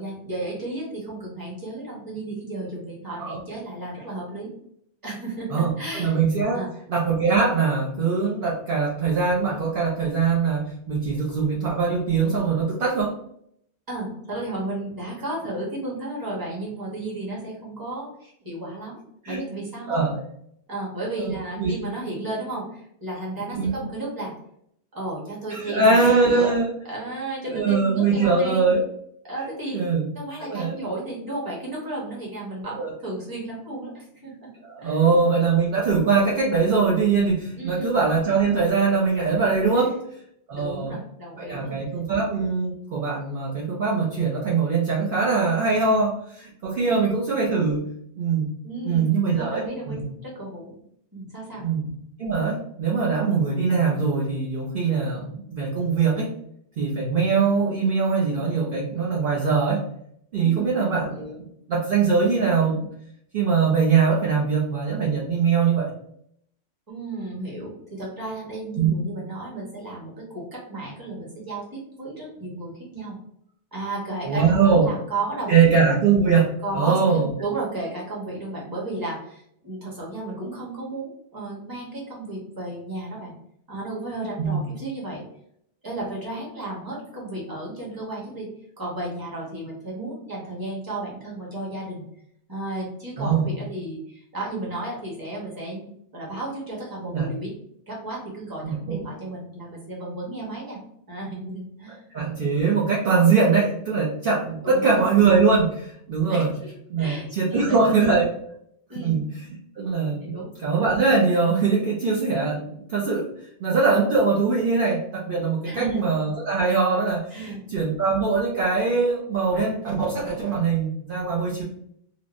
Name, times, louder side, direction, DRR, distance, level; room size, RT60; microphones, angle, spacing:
voice 1, 0.0-4.5 5.0-6.7 13.9-19.0 19.3-20.0 20.7-24.3 24.9-26.6 26.8-28.6 29.2-29.8 30.1-34.5 34.8-35.0 37.5-37.9 39.8-39.9 40.5-41.8 46.9-47.2 48.6-49.1 49.3-50.7 51.1-51.7 60.4-60.7 66.9-73.2 73.7-75.5 76.6-83.3 83.7-85.2 85.8-88.5 88.8-92.0 92.5-97.5 97.9-100.8 101.1-102.0 104.6-105.0 106.3-106.7 107.0-107.8 108.9-109.2 110.2-110.5 115.6-116.1 117.3-117.6, right 2 dB, 20° right, -5 dB, 0.9 m, -33 dB
voice 2, 5.5-6.6 6.9-13.1 19.2-19.4 19.9-20.1 21.2-21.7 23.5-23.7 25.5-26.7 27.5-28.8 29.7-30.1 30.4-30.8 32.8-32.9 34.7-40.0 40.5-41.0 41.4-48.5 48.8-50.0 51.6-51.9 52.2-56.3 56.8-59.8 60.3-61.4 61.7-62.9 63.3-65.9 68.8-69.0 74.3-74.9 75.5-77.3 84.4-84.6 93.2-93.5 97.1-97.3 98.6-99.0 102.1-106.5 106.9-108.3 109.0-109.4 109.8-110.3 110.6-113.3 113.6-121.6, right 5 dB, 60° right, -4 dB, 0.7 m, -22 dB
3.2 x 2.0 x 2.4 m, 0.70 s
omnidirectional pair, 1.1 m